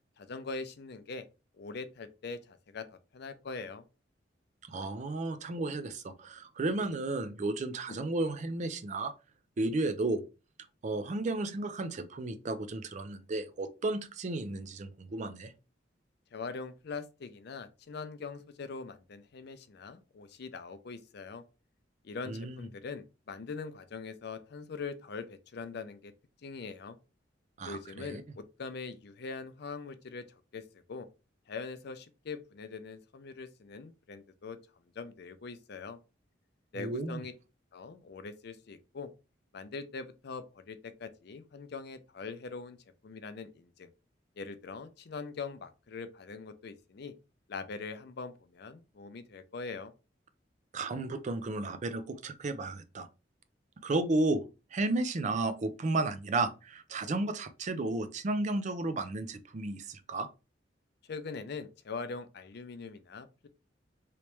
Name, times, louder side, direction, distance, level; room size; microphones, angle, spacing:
voice 1, 0.2-1.2 1.6-3.8 7.9-8.0 16.3-21.4 22.0-26.1 26.4-27.0 27.7-30.2 30.5-30.6 30.9-31.1 31.5-34.6 35.0-36.0 36.7-37.3 37.7-39.1 39.5-42.8 43.0-43.9 44.4-47.1 47.5-49.9 61.1-63.5, left 4 dB, 60° left, 0.5 m, -42 dB
voice 2, 4.7-9.1 9.6-10.2 10.8-15.5 22.3-22.6 27.6-28.2 36.7-37.2 50.7-53.1 53.8-54.4 54.7-60.3, right 2 dB, 40° right, 0.4 m, -33 dB
3.2 x 3.0 x 3.0 m
head